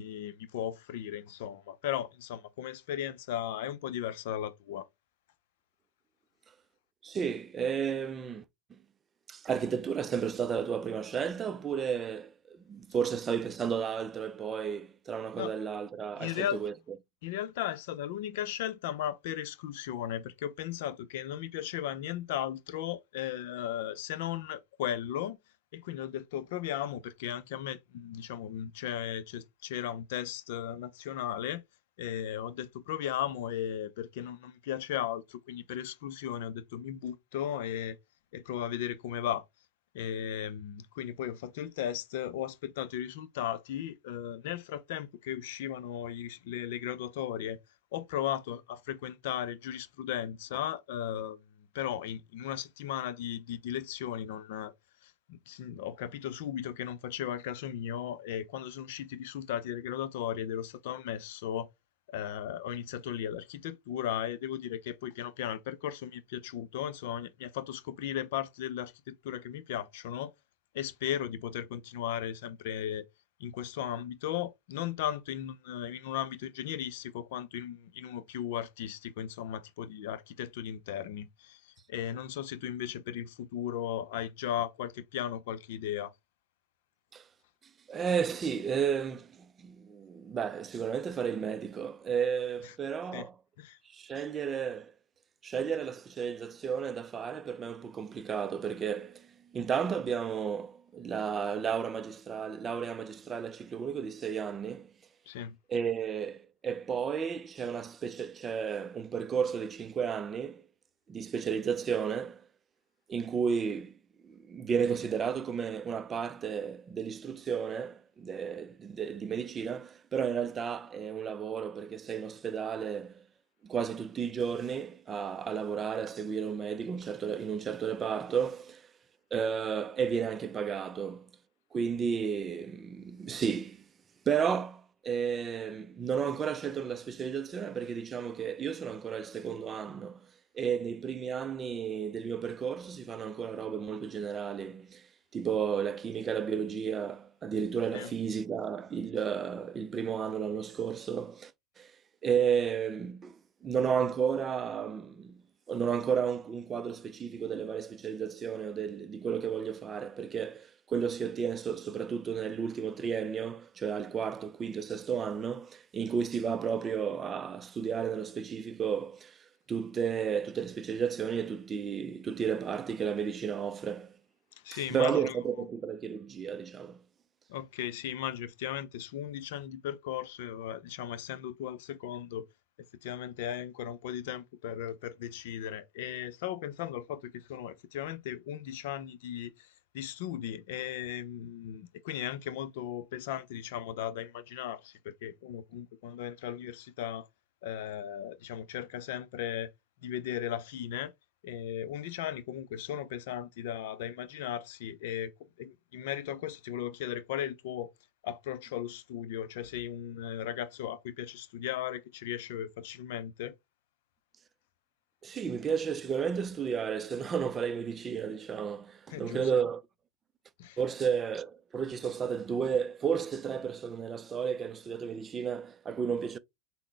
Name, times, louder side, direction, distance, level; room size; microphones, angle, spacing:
voice 1, 0.0-4.9 15.4-15.5 16.2-16.6 17.2-25.4 25.7-31.6 32.0-38.0 38.3-39.4 39.9-47.6 47.9-54.7 55.0-61.7 62.1-70.3 70.7-73.1 73.4-86.1 92.6-92.7 93.1-93.3 93.6-93.8 105.3-105.6 147.9-148.1 174.6-175.4 177.5-182.5 183.0-189.7 189.9-197.3 197.6-199.7 200.0-201.1 201.4-205.3 205.6-207.9 208.2-213.5 219.1-219.5 220.6-220.8, left 10 dB, 70° left, 0.4 m, -36 dB
voice 2, 7.0-8.4 8.7-8.8 9.3-16.7 87.1-87.2 87.9-93.4 93.9-94.9 95.4-99.3 99.5-104.9 105.7-110.6 111.1-112.4 113.1-114.0 114.2-123.2 123.6-128.9 129.3-131.3 131.7-133.9 134.3-140.3 140.5-145.1 145.3-151.5 151.8-151.9 152.2-155.4 155.7-174.2 174.7-177.0 215.2-219.8 220.8-226.4, right 7 dB, 25° right, 0.4 m, -33 dB
3.8 x 2.0 x 3.3 m
hypercardioid pair, 100°, 0 cm